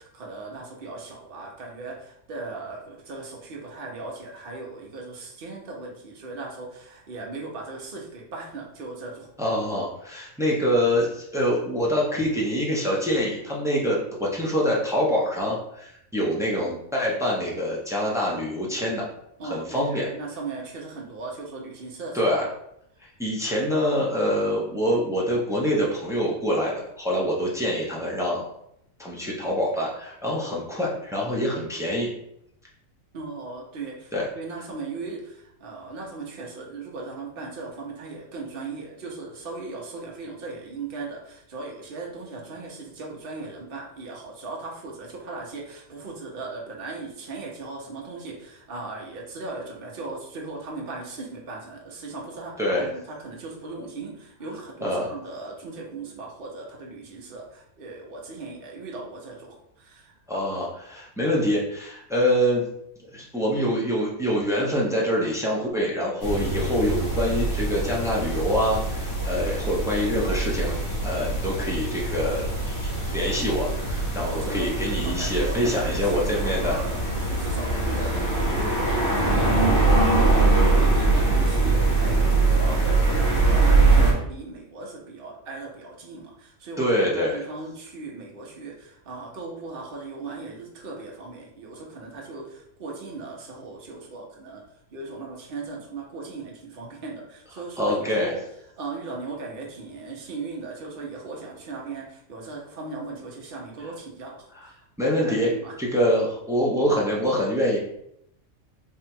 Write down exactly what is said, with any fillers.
可能那时候比较小吧，感觉的这个手续不太了解，还有一个就是时间的问题，所以那时候也没有把这个事情给办了，就这种。哦哦，那个呃，我倒可以给您一个小建议，他们那个我听说在淘宝上有那种代办那个加拿大旅游签的，很嗯，对对对，方便。那上面确实很多，就是说旅行社什对，么的。以前呢，呃，我我的国内的朋友过来的，后来我都建议他们让他们去淘宝办，然后很快，然后也很便宜。哦，对，对，对，那上面因为呃，那上面确实，如果让他们办这个方面，他也更专业，就是稍微要收点费用，这也应该的。主要有些东西啊，专业事情交给专业人办也好，只要他负责，就怕那些不负责的，呃本来以前也交，什么东西啊、也资料也准备，就最后他没办，事情没办成，实际上不是他不对，懂，他可能就是不用心。有很多这样呃，的中介公司吧，或者他的旅行社，呃，我之前也遇到过这种。哦，没问题。呃，我们有有有缘分在这里相会，然后以后有关于这个加拿大旅游啊，呃，或者关于任何事情，呃，都可以这个联系我，然后可以给你一些分享一些我这方面的。就至少也呃有一定的联系，还有主要的是我离美国是比较挨得比较近嘛，所以我觉得我平对对，常去美国去啊、购物啊或者游玩也是特别方便。有时候可能他就过境的时候就说可能有一种那种签证从那过境也挺方便的，所以说有时候。OK，嗯，遇到您我感觉挺幸运的，就是说以后我想去那边有这方面的问题，我就向你多多请教，没问题。看你怎么。这个我我很我很愿意。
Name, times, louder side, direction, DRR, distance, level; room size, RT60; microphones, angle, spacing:
voice 1, 0.0-9.3 19.4-22.3 33.1-60.2 74.2-94.6 94.9-98.4 98.8-105.7, right 3 dB, 45° right, -1 dB, 1.0 m, -38 dB
voice 2, 9.4-19.1 19.5-20.1 22.1-22.5 23.2-28.5 29.0-32.1 34.1-34.3 52.6-52.9 54.8-55.1 60.3-62.6 63.0-72.5 73.0-76.8 86.8-87.4 97.8-98.3 105.0-105.5 105.8-107.8, equal, 5° right, -4 dB, 0.6 m, -25 dB
sound 1, 66.2-84.1, right 3 dB, 40° left, 1.6 m, -23 dB
3.5 x 2.5 x 4.3 m, 0.76 s
omnidirectional pair, 1.5 m